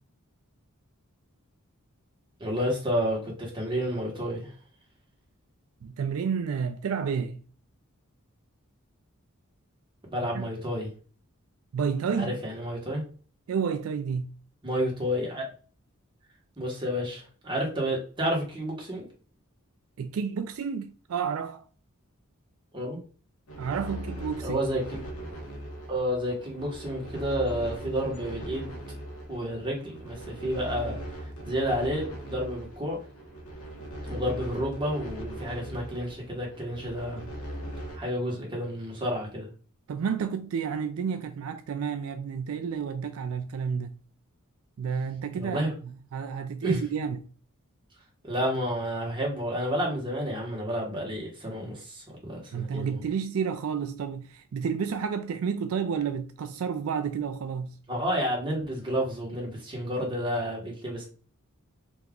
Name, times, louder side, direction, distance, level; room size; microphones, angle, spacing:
voice 1, 2.4-4.5 10.1-10.9 12.2-13.0 14.6-15.4 16.6-19.1 22.7-23.0 24.4-25.0 25.9-28.8 29.3-31.0 31.4-33.0 34.1-37.3 37.9-39.5 45.3-45.7 46.6-46.8 48.2-52.9 57.9-61.1, equal, 25° right, 1.5 m, -30 dB
voice 2, 5.8-7.4 10.3-10.5 11.7-12.4 13.5-14.3 20.0-21.7 23.6-24.6 39.9-44.0 44.8-47.2 52.5-57.8, right 6 dB, 70° right, 0.4 m, -30 dB
sound 1, 23.5-38.0, right 1 dB, 80° left, 1.1 m, -40 dB
3.5 x 2.9 x 3.7 m
head